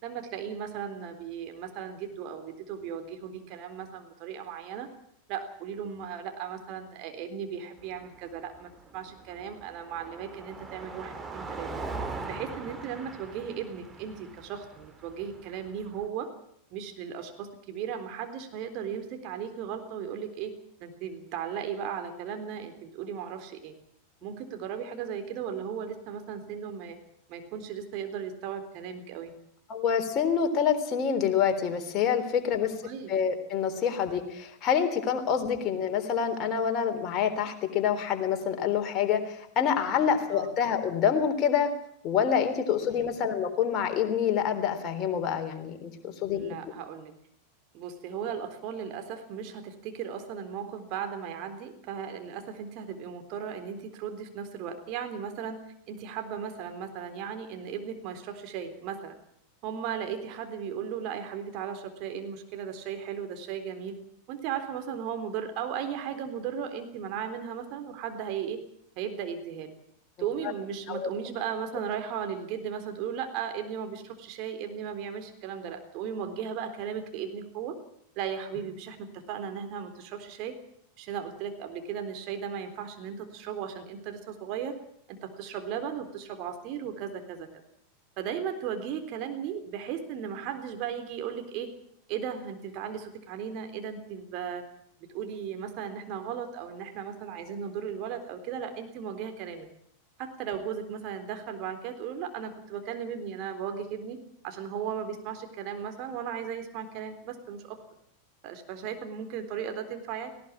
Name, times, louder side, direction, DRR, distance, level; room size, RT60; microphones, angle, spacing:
voice 1, 0.0-4.9 5.3-11.7 12.3-16.3 16.7-20.5 20.8-23.7 24.2-27.0 27.3-29.3 32.8-33.1 34.2-34.4 40.3-40.6 42.9-43.2 46.3-47.1 47.7-55.6 55.9-59.1 59.6-64.0 64.3-68.6 69.0-69.7 70.2-77.7 78.2-80.5 81.0-84.8 85.1-87.5 88.2-91.7 92.1-94.6 95.1-99.7 100.2-104.2 104.4-107.8 108.4-110.3, right 8 dB, 40° right, 6 dB, 3.8 m, -36 dB
Car passing by, 7.8-16.1, right 3 dB, 15° right, 2.5 m, -41 dB
voice 2, 29.7-32.7 33.1-41.7 42.0-46.4 70.9-71.1, left 7 dB, 30° left, 5 dB, 3.7 m, -27 dB
18.5 x 17.5 x 8.8 m, 0.69 s
figure-of-eight pair, 90°, 0 cm